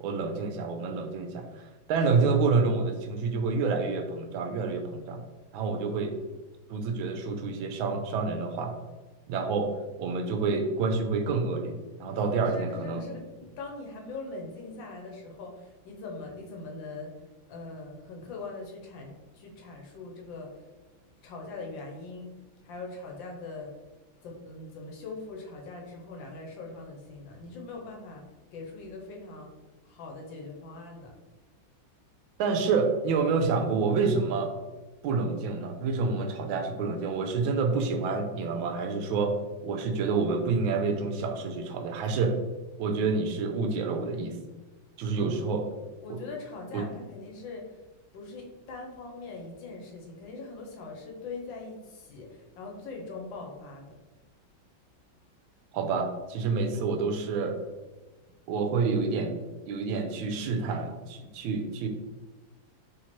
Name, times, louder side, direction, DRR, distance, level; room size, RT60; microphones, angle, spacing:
voice 1, 0.0-5.2 5.5-6.2 6.7-8.7 9.3-9.7 10.0-13.0 32.4-34.5 35.0-42.4 42.8-44.4 45.0-45.7 46.1-46.2 46.7-46.8 55.7-57.6 58.5-59.4 59.7-61.9, right 4 dB, 80° right, 5 dB, 1.3 m, -28 dB
voice 2, 12.4-17.2 17.5-20.6 21.2-22.4 22.6-23.7 24.2-28.2 28.5-29.5 29.9-31.1 46.0-47.7 48.1-53.9, left 3 dB, 75° left, 1 dB, 1.4 m, -41 dB
5.0 x 2.8 x 2.9 m, 1.2 s
omnidirectional pair, 2.2 m